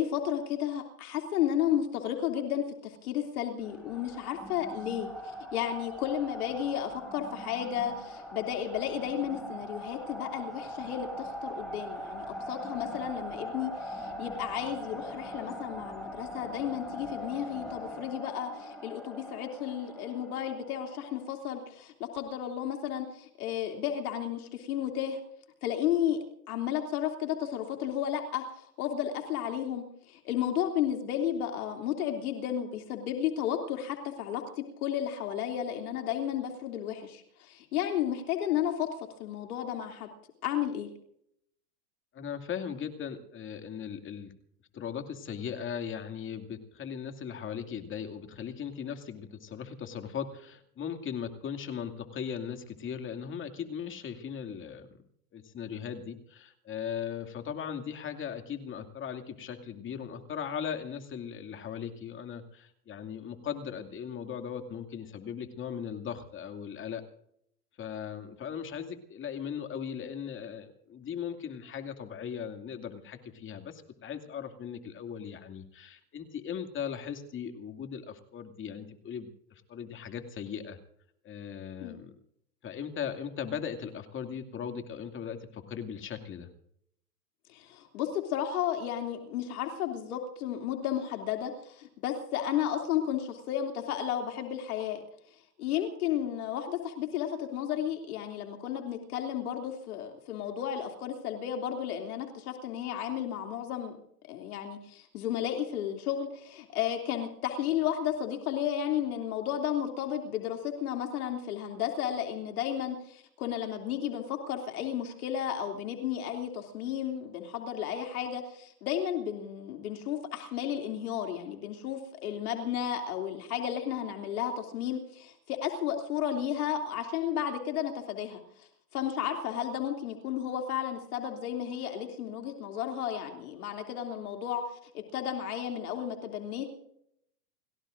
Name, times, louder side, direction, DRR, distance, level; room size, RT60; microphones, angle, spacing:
voice 1, 0.0-5.1 5.5-25.2 25.6-26.2 26.5-40.1 40.4-40.9 81.8-82.0 87.5-95.0 95.6-104.0 104.3-128.7 128.9-134.7 134.9-136.7, left 10 dB, 70° left, 3 dB, 3.0 m, -33 dB
sound 1, 3.6-21.3, equal, ahead, 6.9 m, -41 dB
voice 2, 42.1-44.3 44.7-55.0 55.3-67.0 67.8-80.8 81.2-82.2 82.6-86.5, left 8 dB, 25° left, 6 dB, 2.4 m, -38 dB
30.0 x 18.0 x 2.6 m, 0.70 s
hypercardioid pair, 120°, 45 cm